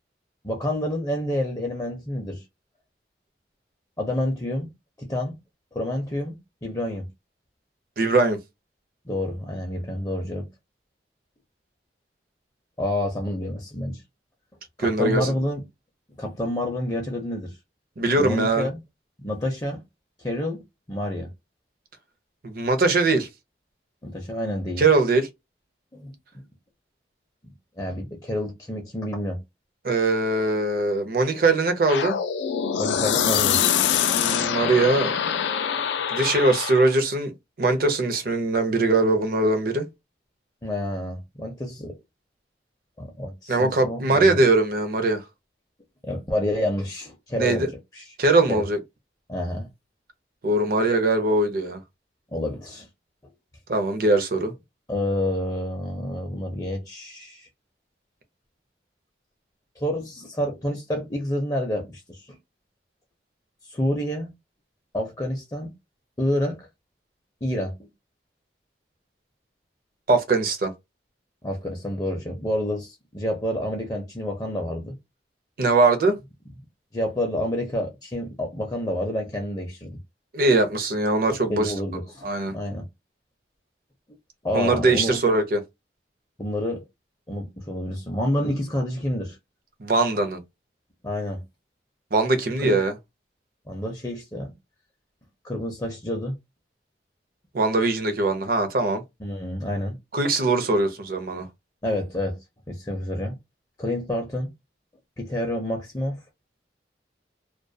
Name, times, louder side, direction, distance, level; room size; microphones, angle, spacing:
voice 1, 0.4-2.4 4.0-4.7 5.0-5.4 5.7-6.4 6.6-7.1 9.1-10.5 12.8-14.0 14.8-15.6 16.2-17.6 18.2-18.8 19.2-19.8 20.2-20.6 20.9-21.3 24.0-24.9 25.9-26.1 27.8-29.4 32.8-33.6 35.8-35.9 40.6-42.0 43.0-44.4 46.0-47.7 47.9-48.0 48.5-48.6 49.3-49.7 52.3-52.9 54.9-57.5 59.8-62.4 63.7-64.3 64.9-65.7 66.2-66.7 67.4-67.9 71.4-74.9 76.9-80.0 81.5-82.9 84.4-85.2 86.4-86.9 87.3-89.4 90.1-90.3 91.0-91.4 92.6-92.8 93.7-94.5 95.4-96.3 99.2-100.0 101.8-102.4 102.7-103.4 103.8-104.5 105.2-106.2, left 1 dB, 20° left, 0.4 m, -28 dB
voice 2, 8.0-8.4 14.8-15.3 18.0-18.7 22.4-23.3 24.8-25.3 29.8-32.2 34.1-35.1 36.1-37.3 37.6-39.9 43.5-45.2 47.4-47.7 48.2-48.8 50.4-51.8 53.7-54.5 70.1-70.7 75.6-76.2 80.3-81.7 82.2-82.5 84.5-85.6 89.8-90.4 92.1-92.9 97.5-99.0 100.1-101.5, right 2 dB, 55° right, 0.5 m, -21 dB
sound 1, 31.9-36.9, left 8 dB, 80° left, 0.4 m, -24 dB
2.2 x 2.2 x 2.6 m
head